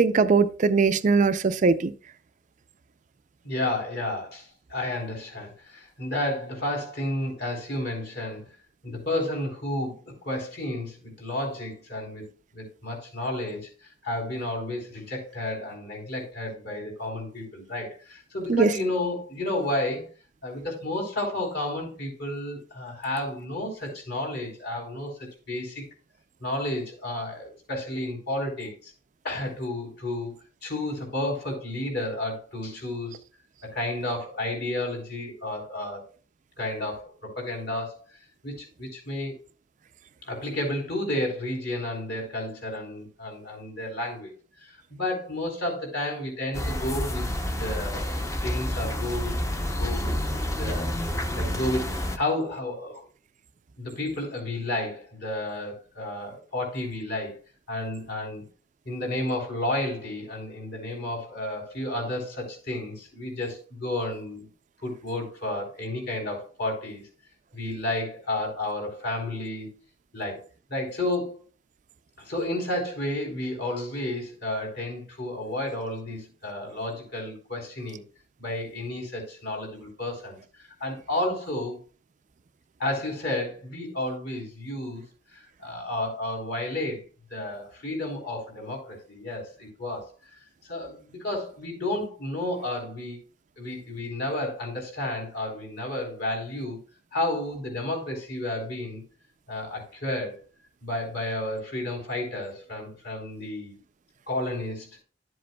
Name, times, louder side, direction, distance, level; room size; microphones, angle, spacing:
voice 1, 0.0-1.9 18.5-18.7, right 4 dB, 40° right, 0.4 m, -20 dB
voice 2, 3.4-8.6 8.8-12.3 12.5-20.1 20.4-25.9 26.4-28.9 29.2-30.3 30.6-33.2 33.6-36.1 36.6-39.3 40.2-44.3 44.6-47.3 47.6-49.4 49.7-50.1 50.6-50.9 51.3-53.1 53.8-57.4 57.7-58.4 58.8-64.5 64.8-67.0 67.5-69.7 70.1-70.4 70.7-71.4 72.2-78.0 78.4-81.8 82.8-85.0 85.3-87.0 87.3-93.2 93.6-96.8 97.1-99.0 99.5-100.4 100.8-103.8 104.3-104.9, left 1 dB, 60° left, 3.6 m, -32 dB
sound 1, 46.5-52.2, equal, 15° left, 0.6 m, -29 dB
12.0 x 7.7 x 2.2 m
head